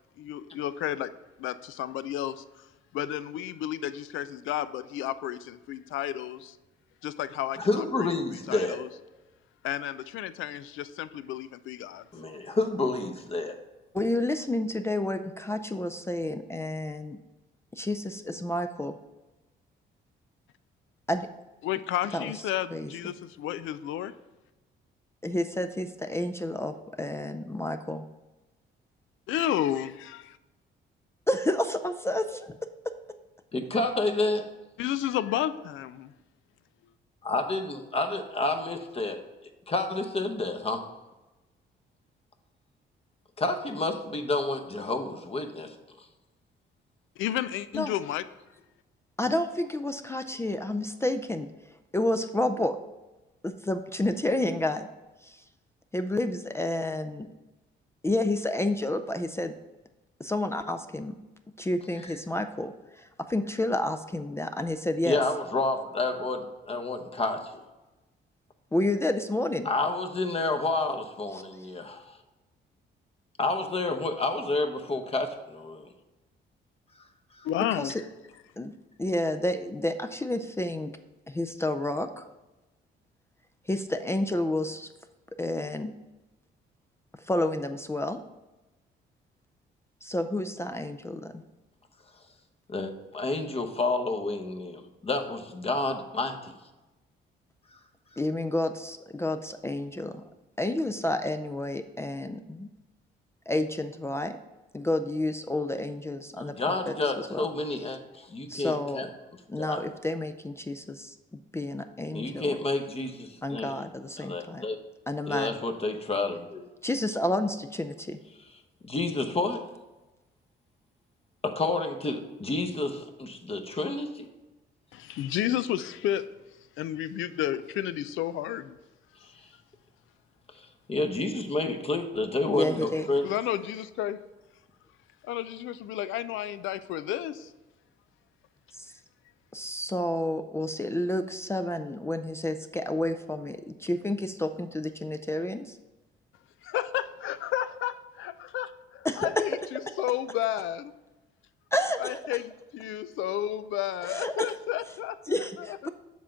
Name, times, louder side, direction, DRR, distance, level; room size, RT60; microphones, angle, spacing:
voice 1, 0.2-1.1 1.4-2.4 2.9-6.6 7.0-8.9 9.6-12.0 21.6-24.1 29.3-30.4 34.8-36.1 47.2-48.2 77.4-77.9 124.9-126.3 126.8-128.8 133.2-134.2 135.2-137.5 146.6-150.9 152.0-155.2 155.6-155.8, left 12 dB, 80° left, 15 dB, 0.4 m, -32 dB
voice 2, 7.6-8.8 12.1-13.6 33.5-34.4 37.2-40.8 43.4-46.1 65.0-67.6 69.6-72.2 73.4-75.9 92.7-96.5 106.4-109.1 109.6-109.8 112.1-113.8 114.2-114.8 115.3-116.6 118.8-119.6 121.4-124.3 130.5-133.3, left 2 dB, 30° left, 6 dB, 0.9 m, -30 dB
voice 3, 13.9-17.2 17.7-19.0 21.1-21.3 22.1-22.3 22.7-22.9 25.2-28.1 31.3-32.6 47.7-47.9 49.2-51.5 51.9-52.8 53.4-54.9 55.2-55.4 55.9-57.3 58.0-59.5 60.2-61.2 61.6-65.2 68.7-69.7 71.3-71.4 77.8-78.0 78.6-78.7 79.0-80.9 81.3-82.2 83.7-84.9 85.4-85.9 87.2-88.2 90.0-91.4 98.2-100.2 100.6-102.7 103.5-104.4 104.7-107.5 108.5-109.1 109.5-112.5 113.4-114.7 115.1-115.6 116.8-118.2 132.5-133.1 138.7-138.9 139.5-145.8 149.0-149.3 151.7-152.2 154.0-154.5 155.3-155.9, left 1 dB, 15° left, 8 dB, 0.4 m, -30 dB
7.3 x 3.7 x 5.7 m, 1.1 s
cardioid pair, 90°, 20 cm